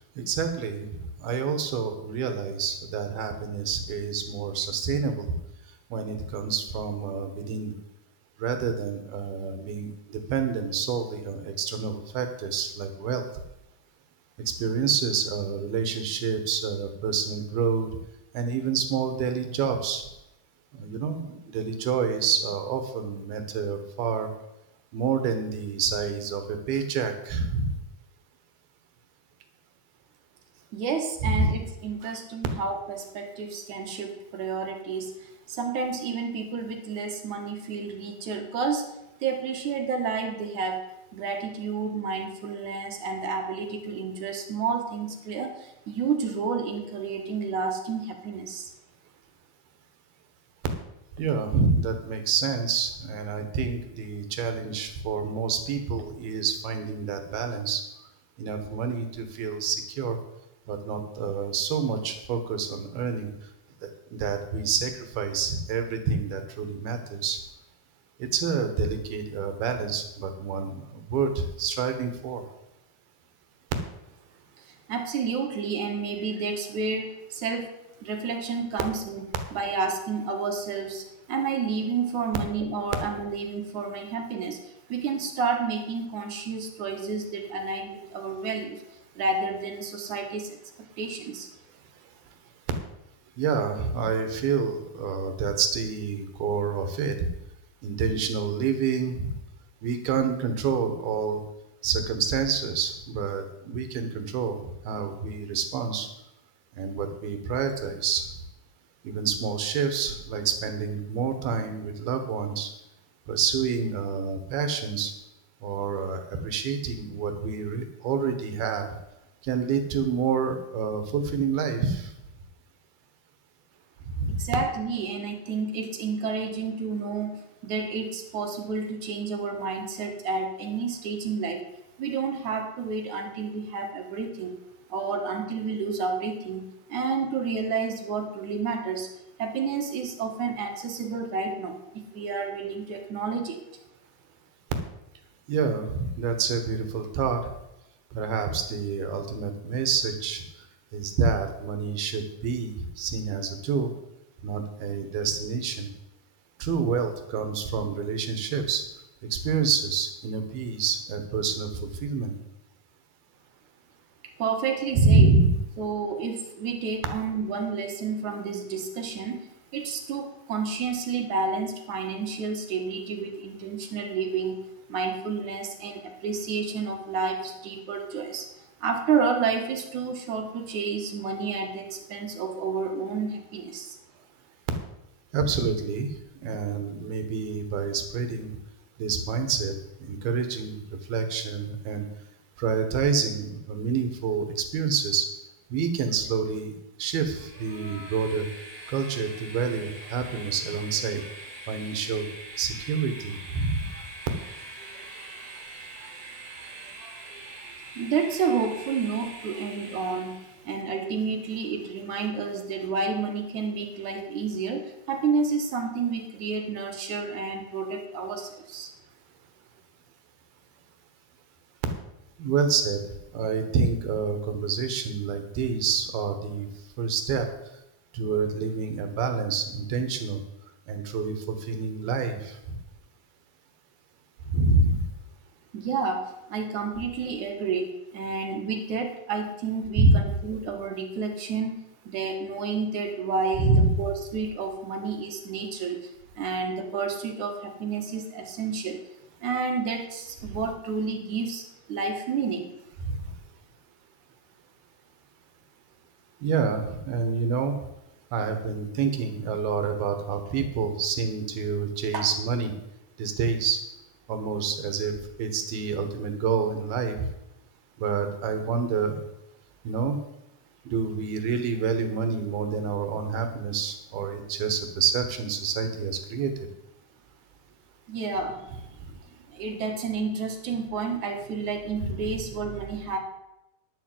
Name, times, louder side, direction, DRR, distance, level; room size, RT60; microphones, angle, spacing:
voice 1, 0.2-5.3 5.9-7.7 8.4-13.2 14.5-17.9 18.3-20.0 20.8-24.3 24.9-27.7 31.2-31.5 32.0-32.1 51.2-57.8 58.4-60.2 60.7-63.3 63.8-67.4 68.2-72.4 93.4-97.3 97.8-99.3 99.8-101.4 101.8-106.1 106.7-108.2 109.0-112.7 113.3-115.1 115.6-118.9 119.4-122.1 124.2-124.4 145.5-147.5 148.1-150.4 150.9-153.9 154.4-155.9 156.6-158.9 159.3-162.4 165.0-165.6 185.3-186.1 186.4-188.5 189.0-189.7 190.0-190.8 191.1-192.1 192.6-195.3 195.7-196.7 197.0-198.5 198.9-201.2 201.7-202.3 202.6-203.8 222.4-223.0 223.3-226.7 227.0-227.5 228.1-230.4 230.9-232.8 234.5-235.0 240.0-240.2 243.6-244.0 253.0-253.1 256.4-257.8 258.3-262.7 263.2-263.8 264.3-265.1 265.4-267.2 268.0-269.3 269.8-270.2 270.9-276.5, right 5 dB, 80° right, 8 dB, 3.2 m, -27 dB
voice 2, 30.7-38.9 39.2-40.8 41.1-48.7 74.7-77.7 78.0-88.8 89.2-90.6 91.0-91.5 124.4-131.6 132.0-134.5 134.9-139.1 139.4-143.6 164.4-165.3 165.8-169.5 169.7-174.6 174.9-178.5 178.8-184.0 208.0-218.9 235.7-241.8 242.1-249.0 249.4-252.7 262.1-262.3 278.1-279.2 279.5-283.2, right 5 dB, 60° right, 4 dB, 2.6 m, -30 dB
Train, 197.2-210.7, right 2 dB, 30° right, 3.3 m, -43 dB
11.0 x 7.4 x 7.8 m, 0.90 s
omnidirectional pair, 4.4 m